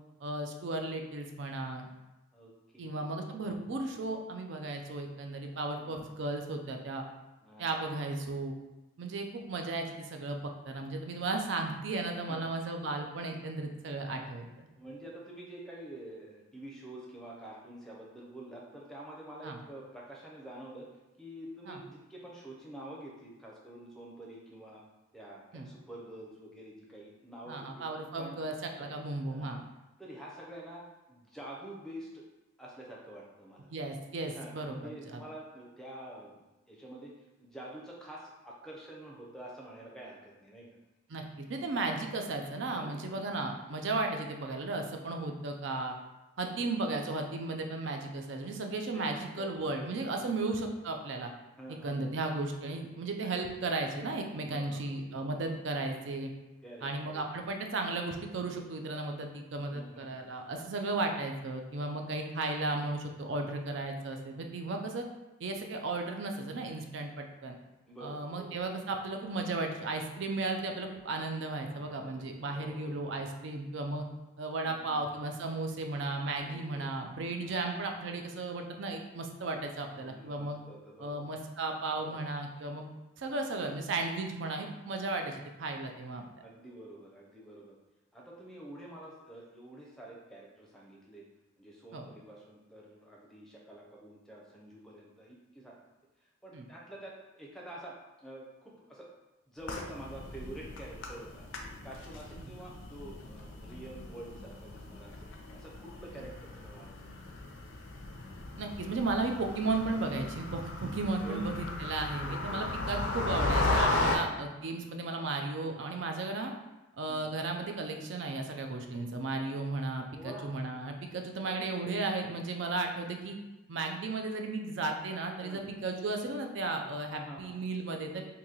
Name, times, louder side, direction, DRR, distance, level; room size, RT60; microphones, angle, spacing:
voice 1, 0.2-1.9 2.8-7.0 7.6-8.5 9.0-14.7 19.4-19.6 21.7-21.8 25.5-25.7 27.5-29.6 33.7-35.2 41.1-45.9 46.4-51.3 51.7-56.3 56.8-65.1 65.4-67.6 68.0-74.0 74.4-80.6 81.0-82.9 83.2-86.2 91.9-92.1 96.5-96.7 102.4-102.5 106.1-106.3 108.6-116.5 117.0-123.3 123.7-128.2, right 2 dB, 70° right, 4 dB, 0.4 m, -35 dB
voice 2, 2.3-3.0 5.8-6.0 7.4-7.7 12.3-12.5 14.8-20.9 21.2-24.8 25.1-27.9 28.2-28.4 28.8-29.0 29.3-29.6 30.0-32.2 32.6-33.7 34.3-40.7 42.7-43.2 46.6-46.7 48.9-49.5 50.2-50.5 51.6-52.1 54.5-55.0 56.6-57.2 59.7-60.3 67.9-68.6 71.7-72.3 72.5-73.2 74.6-75.0 76.4-76.9 77.4-77.5 80.0-81.2 82.0-82.2 83.3-83.6 86.2-87.7 88.1-91.3 91.6-95.8 96.2-99.1 99.5-101.5 101.8-107.1 111.2-111.5 112.2-112.6 117.1-117.4 120.1-120.5 121.4-121.6 125.4-125.6 127.1-127.6, right 1 dB, 5° left, -4 dB, 0.5 m, -48 dB
sound 1, 99.6-114.2, left 2 dB, 75° left, 0.5 m, -36 dB
2.9 x 2.7 x 3.8 m, 1.0 s
head